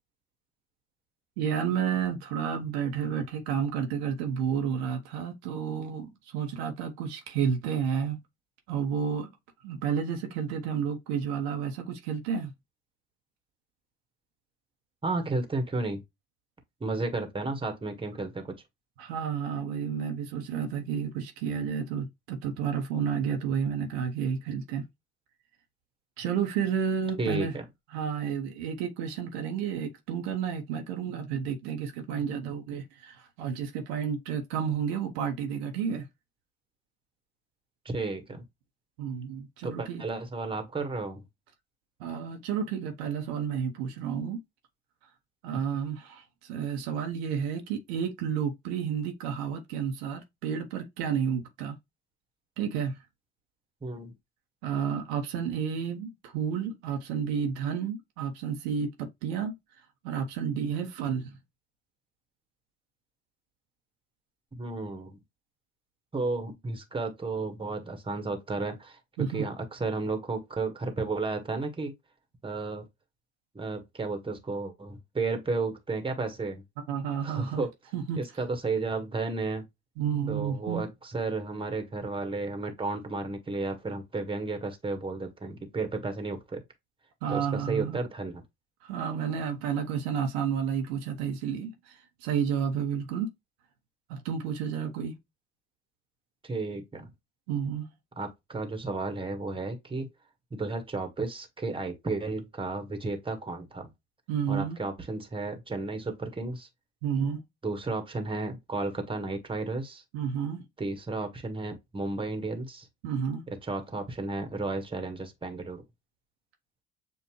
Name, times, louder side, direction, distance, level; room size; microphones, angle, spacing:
voice 1, 1.4-8.2 8.7-9.3 9.6-12.5 19.0-24.9 26.2-27.5 27.9-36.1 39.0-40.0 42.0-44.4 45.4-51.8 52.6-53.0 54.6-59.5 60.0-61.3 69.2-69.4 76.9-77.6 77.9-78.2 80.0-80.9 87.2-88.0 88.8-93.3 94.1-95.2 97.5-97.9 104.3-104.8 107.0-107.4 110.1-110.6 113.0-113.4, right 7 dB, 70° right, 0.9 m, -31 dB
voice 2, 15.0-16.0 16.8-18.5 27.2-27.5 37.8-38.4 39.6-41.2 53.8-54.1 64.6-65.2 66.1-71.9 72.4-72.9 73.5-76.6 77.2-77.7 78.2-79.6 80.3-86.6 87.3-88.4 96.4-97.1 98.2-100.1 100.5-103.9 104.5-106.7 107.6-110.0 110.8-112.9 113.5-115.8, right 3 dB, 15° right, 1.4 m, -33 dB
7.0 x 2.5 x 3.1 m
hypercardioid pair, 60°, 32 cm